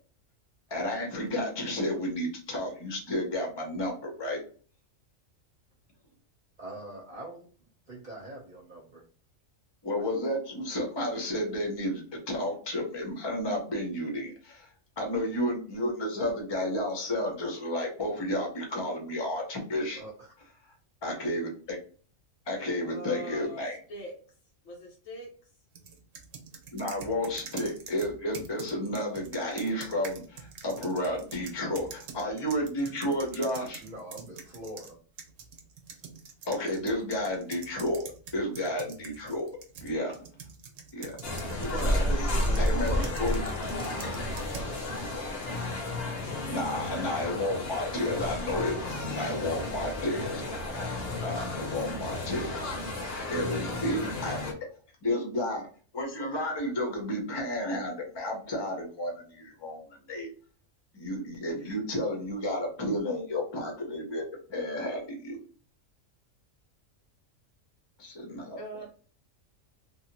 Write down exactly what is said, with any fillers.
And I ain't forgot you said we need to talk. You still got my number, right? Uh, I don't think I have your number. Well, was that you? Somebody said they needed to talk to me. It might have not been you then. I know you and you and this other guy, y'all sound just like both of y'all be calling me Archbishop. Uh, I can't even think. I can't even uh, think of his name. Sticks. Was it Sticks? No, it won't Stick. It, it, it's another guy. He's from up around Detroit. Are you in Detroit, Josh? No, I'm in Florida. Okay, this guy in Detroit. This guy in Detroit. Yeah. Yeah. Hey, man, nah, nah, it won't Martez. I know it. I won't Martez. Nah, it won't Martez. It is, I, this guy, well, see, a lot of these jokers be panhandling. I'm tired of one of these wrong, and they, you, if you tell them you got a pill in your pocket, they be at the panhandle you. I said, no. Uh,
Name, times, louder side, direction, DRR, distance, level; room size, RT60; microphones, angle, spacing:
voice 1, 0.7-4.4 9.8-14.7 15.0-20.1 21.0-21.8 22.5-23.8 26.7-33.8 36.4-38.1 38.3-39.5 39.8-40.1 40.9-41.1 41.6-42.1 42.6-43.5 46.4-48.8 49.1-50.4 51.2-52.8 53.3-54.5 55.0-55.7 55.9-60.3 60.9-64.2 64.5-65.4 68.0-68.6, left 1 dB, 25° left, 1 dB, 0.7 m, -32 dB
voice 2, 6.6-7.5 7.9-9.0 19.9-20.3 33.8-35.0 41.5-44.8, right 1 dB, 35° right, -4 dB, 1.0 m, -42 dB
voice 3, 22.9-23.6 23.9-24.1 24.6-25.5 68.6-68.9, right 1 dB, 80° left, -1 dB, 1.3 m, -42 dB
sound 1, 25.8-34.9 35.2-41.9 42.5-44.7, right 6 dB, 75° right, 1.0 m, -46 dB
sound 2, 41.2-54.5, left 1 dB, 55° left, 1.0 m, -32 dB
3.4 x 2.1 x 2.9 m, 0.41 s
omnidirectional pair, 1.4 m